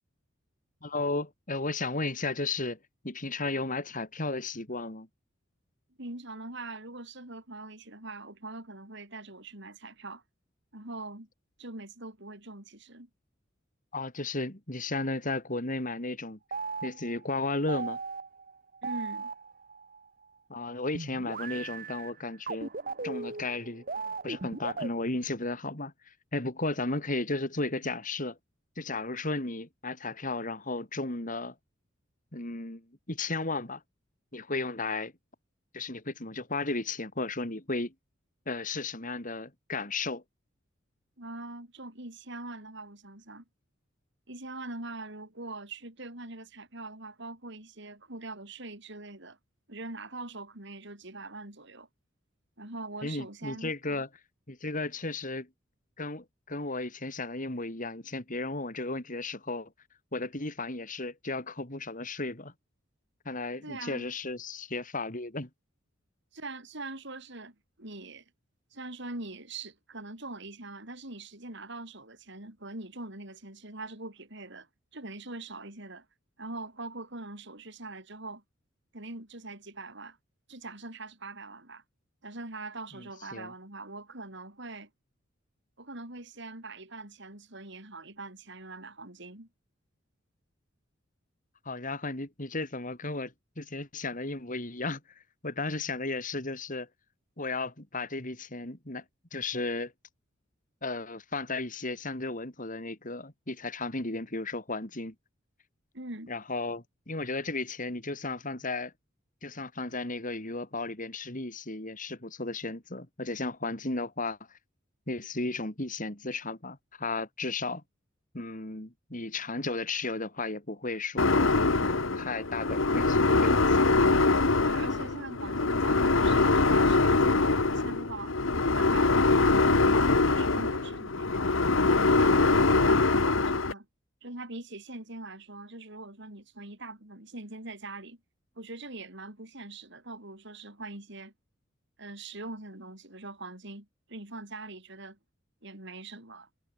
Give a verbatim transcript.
Hello，呃，我想问一下，就是你平常有买彩票的习惯吗？平常的话，如果是和朋友一起的话，我朋友可能会带着我去买彩票，然后就每次都不会中。其实，啊，就是你相当于在国内买那种类似于刮刮乐吗？嗯，啊，我以前也买过那种，但我感觉中的概率不是很大，可能我运气不太好吧。哎，不过咱们可以就是做一个假设，就假如说你买彩票，然后中了，嗯，一千万吧，你会用来，就是你会怎么去花这笔钱，或者说你会，呃，是什么样的感受？啊，中一千万的话，我想想，一千万的话，如果去兑换这个彩票的话，包括一些扣掉的税之类的，我觉得拿到手可能也就几百万左右。然后我诶，你你首先，这个你这个确实跟跟我以前想的一模一样。以前别人问我这个问题的时候，我的第一反应也是就要扣不少的税吧。看来对啊，你确实是学法律的。虽然虽然说是你，虽然说你是可能中了一千万，但是你实际拿到手的钱和你中的那个钱其实它是不匹配的，这肯定是会少一些的。然后包括各种手续下来之后，肯定就才几百万。就假设他是八百万吧，假设他到手只嗯，有八百行，万的话，我可能会，我可能会先把一半钱存银行，一半钱用来买黄金。好家伙，你你这怎么跟我之前想的一模一样？我当时想的也是，就是我要把这笔钱拿，就是呃放在一些相对稳妥的那个理财产品里边，比如说黄金。嗯然后，因为我觉得这笔钱你就算放在，就算放在那个余额宝里边吃利息，也是不错的选择。而且像黄金的话，类似于一种避险资产吧，它至少，嗯，你长久的持有的话，也不会说有太大的亏损亏损。对，而且现在黄金的价格不是真的是在一千多到两百多不等，水平不是特别高。然后我觉得，就它比起现金来说，就是如果说你存一大部分的现金在家里，我觉得这个也蛮不现实的，倒不如说是换一些，呃，实用性的东西，比如说黄金，就你放家里觉得也没什么，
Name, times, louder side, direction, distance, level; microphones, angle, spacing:
voice 1, 0.8-2.8 3.0-5.1 13.9-16.4 16.8-18.0 20.5-22.7 23.0-23.8 24.2-28.4 28.8-31.5 32.3-33.8 34.3-35.1 35.7-37.9 38.5-40.2 53.0-54.1 54.5-55.5 56.0-59.7 60.1-62.5 63.3-65.5 83.0-83.5 91.6-95.0 95.4-96.9 97.4-99.0 99.3-99.9 100.8-105.1 106.3-108.9 109.4-114.6 115.1-117.8 118.3-121.5 121.9-123.8, left 3 dB, 40° left, 4.1 m, -34 dB
voice 2, 6.0-10.2 10.7-11.3 11.6-13.1 18.8-19.3 41.2-43.4 44.3-49.4 49.7-51.9 52.6-54.0 63.6-64.1 66.3-68.2 68.7-76.0 76.4-78.4 78.9-80.2 80.5-81.8 82.2-84.9 85.8-89.5 105.9-106.3 124.5-128.3 128.7-131.5 132.0-133.9 134.2-138.2 138.5-141.3 142.0-145.2 145.6-146.5, right 2 dB, 65° right, 6.6 m, -43 dB
robots have feelings, 16.5-20.0 21.0-24.9, right 4 dB, 45° right, 1.6 m, -37 dB
sound 1, 121.2-133.7, left 3 dB, 75° left, 1.5 m, -23 dB
head